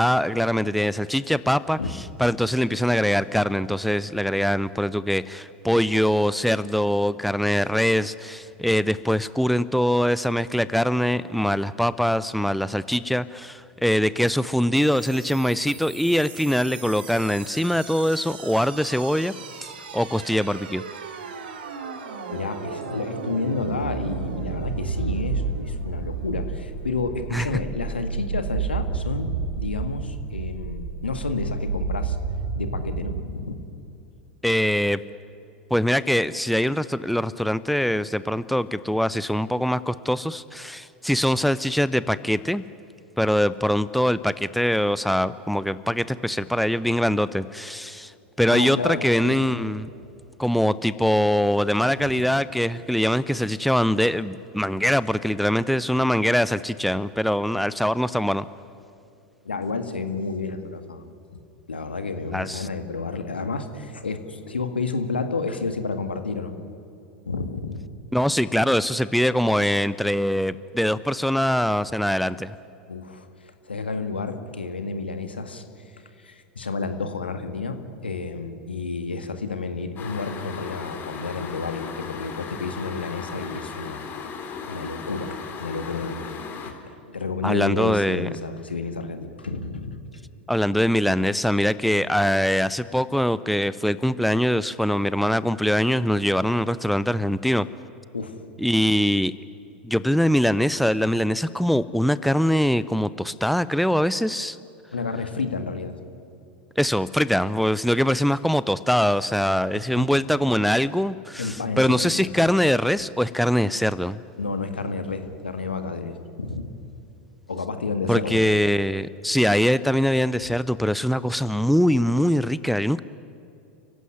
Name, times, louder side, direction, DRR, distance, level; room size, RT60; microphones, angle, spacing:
voice 1, 0.0-1.8 2.2-19.3 19.6-20.8 27.3-27.5 34.4-35.0 35.7-42.6 43.2-48.1 48.4-49.9 50.4-58.4 62.3-62.7 68.1-72.5 87.4-88.3 90.5-97.7 98.6-99.3 99.8-104.6 106.8-114.2 118.1-123.0, equal, ahead, 16 dB, 0.6 m, -23 dB
sound 1, 14.3-33.2, right 4 dB, 65° right, 2.9 m, -32 dB
voice 2, 22.3-32.2 32.5-33.6 48.5-49.8 52.0-52.2 59.4-61.1 61.7-66.6 67.3-67.8 72.9-73.3 73.7-75.6 75.9-84.0 84.6-90.0 98.1-98.4 104.9-106.0 109.9-110.1 111.4-112.4 114.4-116.7 117.5-118.4, left 4 dB, 80° left, 8 dB, 1.8 m, -30 dB
sound 2, 80.0-86.7, left 6 dB, 35° left, 3.0 m, -36 dB
29.5 x 15.5 x 9.8 m, 2.6 s
figure-of-eight pair, 85°, 6 cm